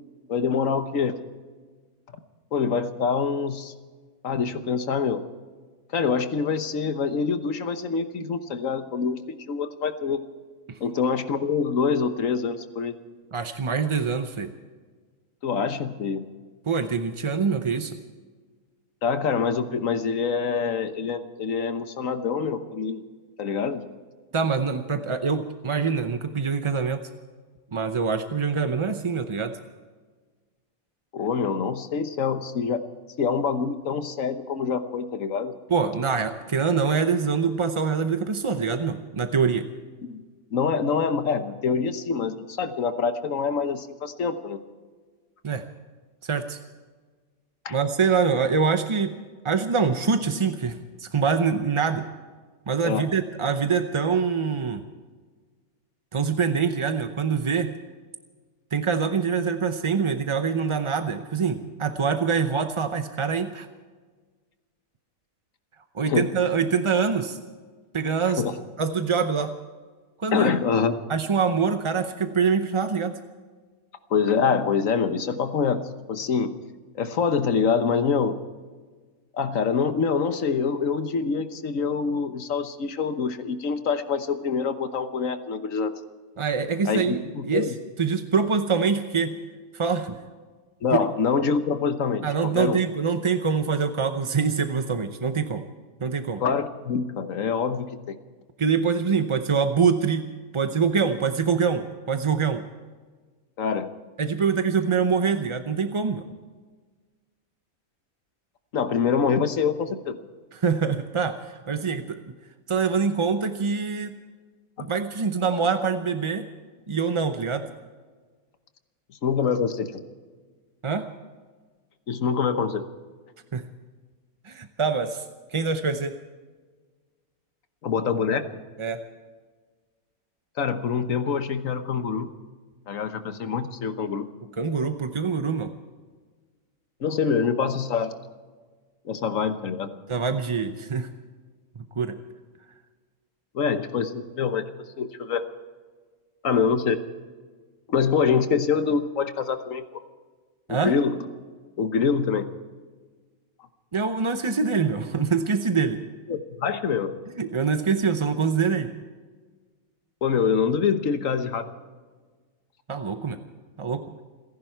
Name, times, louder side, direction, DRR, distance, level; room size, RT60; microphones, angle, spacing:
voice 1, 0.3-1.2 2.5-3.7 4.2-5.2 5.9-10.2 10.8-13.0 15.4-16.3 19.0-23.0 23.4-23.8 31.1-32.8 33.2-35.5 40.1-40.2 40.5-44.6 47.6-47.8 52.8-53.1 66.1-66.3 68.4-68.5 70.3-70.9 74.1-76.6 76.9-78.4 79.4-85.9 86.8-87.8 90.8-92.8 96.4-98.1 103.6-103.9 108.7-110.2 114.8-114.9 119.2-120.0 122.1-122.8 127.8-128.5 130.6-132.3 132.9-134.3 137.0-138.1 139.0-139.9 143.5-145.4 146.4-147.0 147.9-149.8 150.7-151.3 151.8-152.5 156.3-157.1 160.2-161.7, left 6 dB, 65° left, 10 dB, 1.4 m, -25 dB
voice 2, 13.3-14.5 16.7-18.0 24.3-27.1 27.7-29.6 35.7-39.7 45.4-45.7 46.2-46.6 47.7-49.1 49.4-52.1 52.7-54.8 56.1-57.7 58.7-63.7 65.9-67.4 67.9-68.4 68.8-69.6 70.2-70.5 71.1-73.2 86.4-87.7 88.0-89.4 89.7-90.2 92.2-95.6 96.0-96.4 98.6-102.6 104.2-106.3 110.5-112.2 112.7-114.1 114.8-116.5 116.9-117.7 120.8-121.1 123.5-123.7 124.4-125.2 125.5-126.2 128.8-129.0 134.6-135.7 140.1-141.1 141.8-142.2 150.7-150.9 153.9-156.0 157.4-158.9 162.9-163.4 163.8-164.1, right 5 dB, 35° right, 8 dB, 0.5 m, -25 dB
28.5 x 11.0 x 4.6 m, 1.4 s
omnidirectional pair, 1.5 m